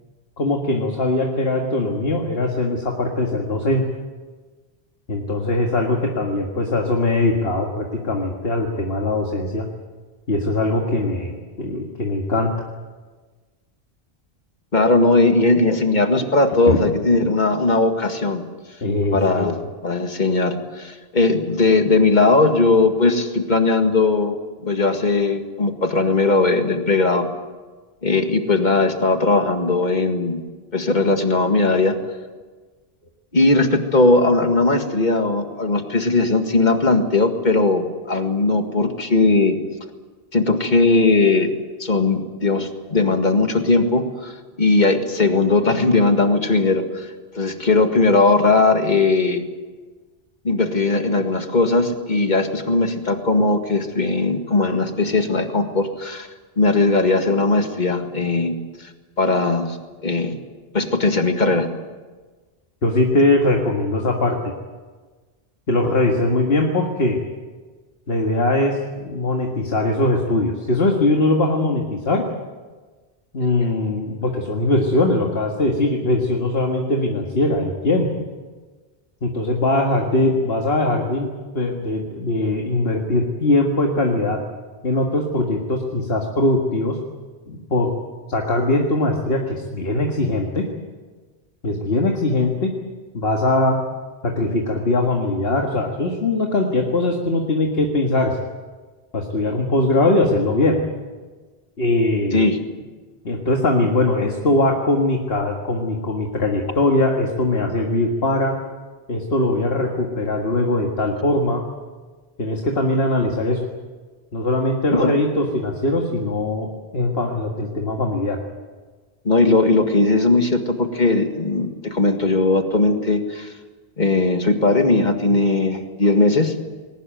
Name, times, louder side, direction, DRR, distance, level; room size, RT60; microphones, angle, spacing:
voice 1, 0.4-3.8 5.1-9.7 10.3-12.5 16.7-16.8 18.8-19.4 62.8-64.5 65.7-67.2 68.1-72.2 73.3-78.1 79.2-84.4 84.8-87.0 87.5-87.9 88.3-90.7 91.6-92.7 93.1-93.8 94.2-98.4 99.1-100.8 101.8-102.4 103.2-108.5 109.1-111.6 112.4-113.6 114.3-118.4, left 2 dB, 70° left, 1 dB, 2.1 m, -21 dB
voice 2, 14.7-18.4 19.1-19.6 19.8-24.3 24.6-27.3 28.0-30.4 30.7-32.0 33.3-39.6 40.3-41.5 41.8-47.1 47.3-49.4 50.4-56.3 56.6-58.6 59.2-59.8 60.0-60.4 60.7-61.7 73.4-73.7 102.3-102.6 114.9-115.1 119.3-123.5 124.0-126.5, left 3 dB, 45° left, 6 dB, 2.0 m, -18 dB
21.0 x 19.0 x 9.2 m, 1.4 s
omnidirectional pair, 1.1 m